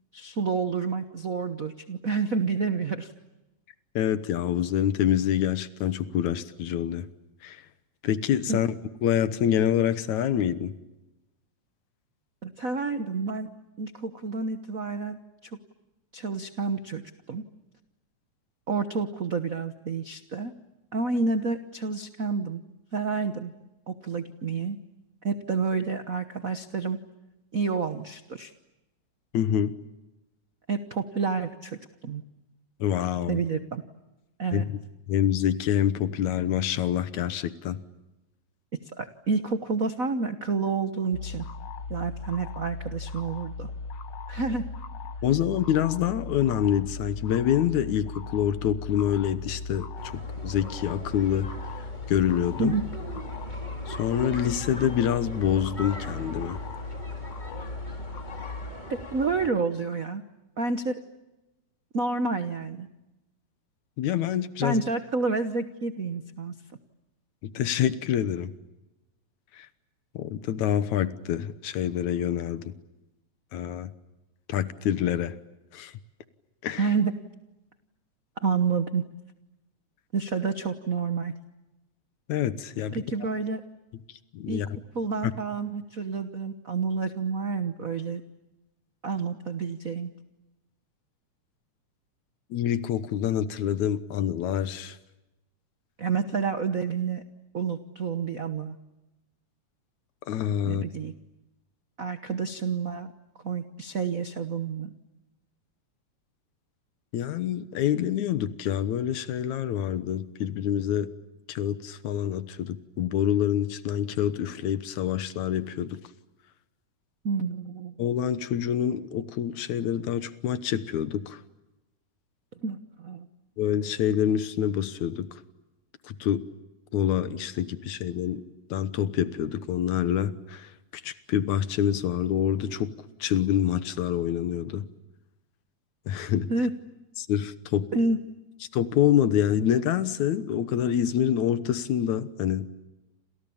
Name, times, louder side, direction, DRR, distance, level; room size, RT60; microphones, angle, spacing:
voice 1, 0.1-3.1 8.5-8.6 12.4-13.5 13.8-15.5 16.1-17.0 17.3-17.4 18.7-20.5 20.9-22.6 22.9-23.5 23.9-24.8 25.2-27.0 27.5-28.5 30.7-32.2 33.3-33.8 34.4-34.7 38.9-41.4 41.9-43.7 44.3-44.7 52.6-52.8 58.9-60.2 60.6-61.0 61.9-62.9 64.6-66.5 76.8-77.1 78.4-79.0 80.1-81.3 82.9-83.6 84.5-84.6 84.9-88.2 89.0-90.1 96.0-97.2 97.5-98.8 100.6-101.1 102.0-103.1 103.4-104.9 117.2-117.9 122.6-123.3 136.5-136.7 137.9-138.2, right 4 dB, 70° right, 9 dB, 0.8 m, -29 dB
voice 2, 4.0-7.1 7.4-7.6 8.0-8.8 9.0-10.7 29.3-29.7 32.8-33.4 34.5-34.8 35.1-37.8 45.2-49.9 50.1-51.5 52.1-52.8 53.9-56.6 64.0-64.8 67.5-68.5 69.5-69.7 70.2-72.7 73.5-73.9 74.5-75.3 75.7-75.9 76.6-76.9 82.3-83.1 84.3-84.7 85.2-85.3 92.5-95.0 100.3-100.8 107.1-111.1 111.5-116.0 118.0-121.4 123.6-125.4 126.0-126.4 126.9-128.4 128.7-130.7 131.0-132.9 133.2-134.8 136.1-136.5 137.2-137.8 138.7-142.7, left 10 dB, 80° left, 13 dB, 2.5 m, -26 dB
sound 1, 41.1-58.7, left 3 dB, 55° left, 1.8 m, -38 dB
sound 2, 50.0-59.5, left 1 dB, 15° left, 3.1 m, -41 dB
29.5 x 27.5 x 7.1 m, 1.0 s
omnidirectional pair, 3.4 m